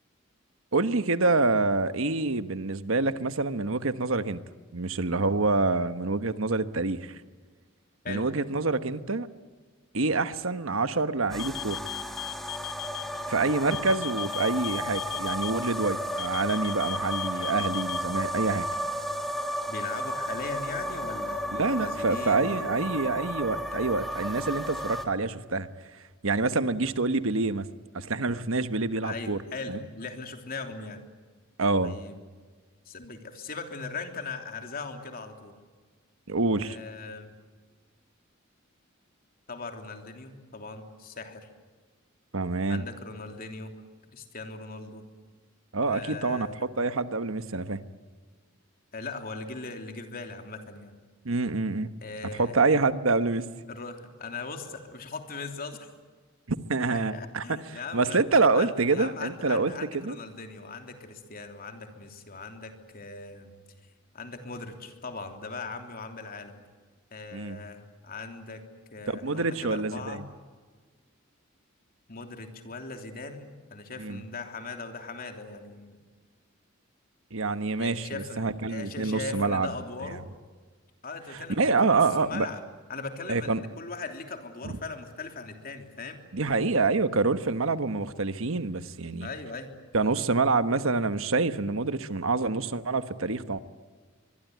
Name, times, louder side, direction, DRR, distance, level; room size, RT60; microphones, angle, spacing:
voice 1, 0.7-4.4 4.7-7.2 8.1-9.3 9.9-11.8 13.3-18.7 21.5-25.7 26.2-27.7 27.9-29.4 29.7-29.8 31.6-32.0 36.3-36.8 42.3-42.8 45.7-46.5 46.8-47.8 51.2-51.9 52.3-53.5 56.5-60.2 67.3-67.6 69.1-70.2 74.0-74.2 77.3-79.7 80.1-80.2 81.6-82.5 83.3-83.6 84.6-84.8 86.3-89.3 89.9-93.6, right 3 dB, 75° right, 11 dB, 1.2 m, -26 dB
sound 1, 11.3-25.1, equal, ahead, 1.9 m, -33 dB
sound 2, 11.4-13.0 13.7-15.5 16.2-18.0, left 18 dB, 85° left, 3.7 m, -36 dB
voice 2, 19.7-23.0 29.0-31.0 31.8-32.1 32.8-35.5 36.6-37.3 39.5-41.5 42.7-43.7 44.1-45.0 45.8-46.6 48.9-50.9 52.0-52.5 53.7-55.9 56.9-58.2 58.5-63.5 64.1-66.6 67.1-68.6 68.9-70.2 72.1-76.0 77.8-80.2 81.0-82.6 82.9-86.2 89.2-89.7, left 3 dB, 45° left, 4 dB, 3.2 m, -39 dB
24.5 x 22.0 x 9.4 m, 1.5 s
head